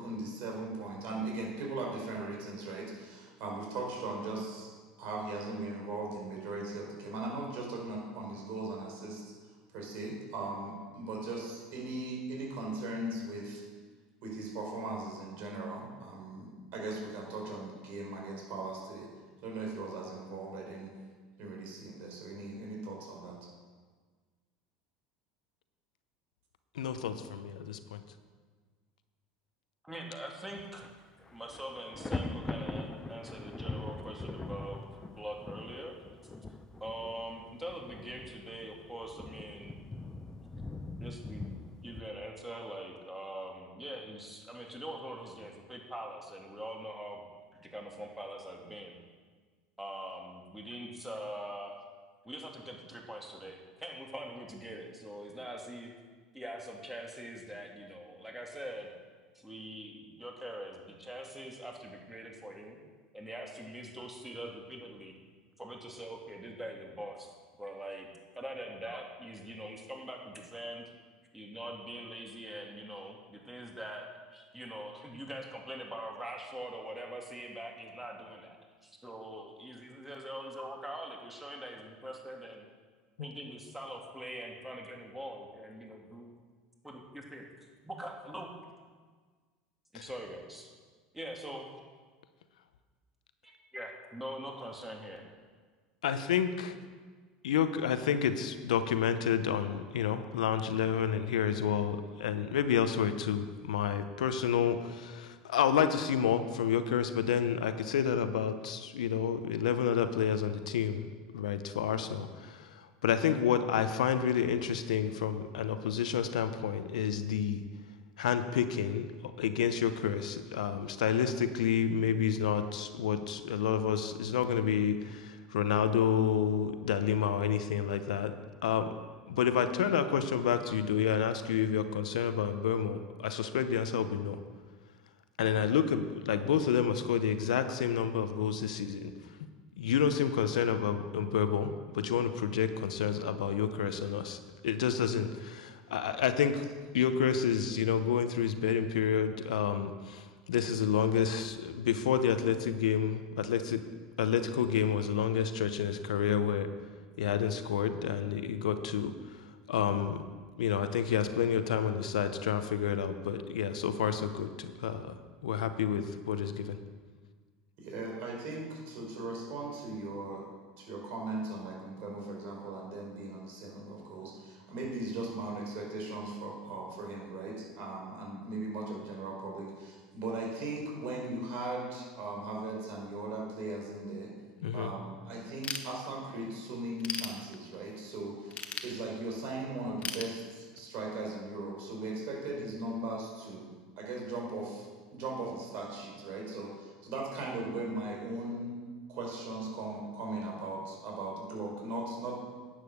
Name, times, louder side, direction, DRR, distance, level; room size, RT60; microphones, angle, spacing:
voice 1, 0.0-4.7 5.0-9.3 9.7-13.6 14.2-19.1 19.4-20.9 21.4-23.4 167.8-170.5 170.8-184.3 184.7-198.8 199.1-202.4, right 2 dB, 60° right, 0 dB, 4.6 m, -39 dB
voice 2, 26.7-28.0 89.9-90.0 96.0-96.8 97.4-117.6 118.2-128.3 128.6-128.9 129.3-134.4 135.4-139.1 139.8-144.4 144.6-146.7 146.9-153.8 154.2-156.7 157.2-160.2 160.6-166.8 184.6-184.9, left 8 dB, 85° left, 11 dB, 0.7 m, -29 dB
voice 3, 29.8-30.9 31.3-34.9 35.1-35.9 36.8-39.8 41.0-41.6 41.8-47.3 47.5-49.0 49.8-51.7 52.2-55.9 56.3-58.9 59.3-62.8 63.1-65.2 65.6-67.3 67.6-68.1 68.4-70.8 71.3-74.1 74.3-82.7 83.2-86.3 86.8-88.5 89.9-90.7 91.1-91.7 93.4-95.2, right 1 dB, 5° right, -1 dB, 2.7 m, -43 dB
Thunder, 30.6-30.9 31.2-42.0, left 2 dB, 15° left, 0.8 m, -42 dB
Ratchet pawl / Tools, 185.6-186.4 186.8-187.9 188.5-189.5 190.0-191.0, left 6 dB, 35° left, 1.3 m, -38 dB
10.5 x 9.1 x 6.5 m, 1.5 s
hypercardioid pair, 85°, 4 cm